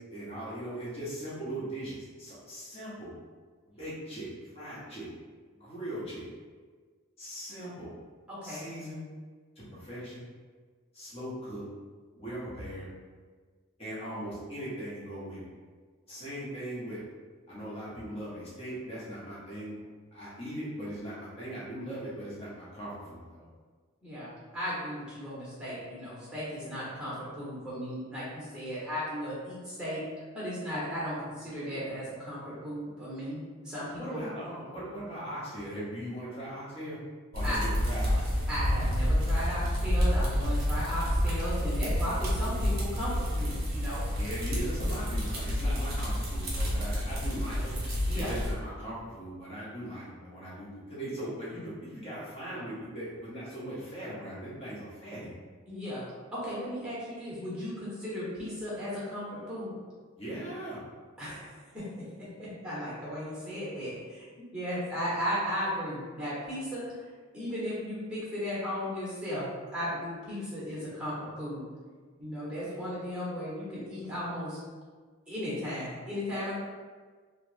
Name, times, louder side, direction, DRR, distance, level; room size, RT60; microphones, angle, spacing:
voice 1, 0.0-3.1 3.7-5.1 5.5-6.2 7.2-7.9 8.4-9.0 9.6-10.2 10.9-11.6 12.1-12.9 13.8-15.5 16.1-17.0 17.5-19.8 20.1-23.5 34.0-37.0 37.3-38.5 44.2-47.8 48.1-55.3 60.2-60.8, right 1 dB, 30° left, -9 dB, 0.9 m, -39 dB
voice 2, 8.3-8.7 24.0-30.0 30.3-34.2 37.4-37.6 38.5-44.0 48.1-48.3 55.7-56.0 56.3-59.8 61.2-61.5 61.7-64.2 64.5-67.0 67.3-69.5 69.7-71.7 72.2-74.6 75.3-76.5, equal, 5° right, -9 dB, 1.1 m, -36 dB
sound 1, 37.3-48.5, equal, 45° right, 0.7 m, -29 dB
3.2 x 2.0 x 3.2 m, 1.5 s
head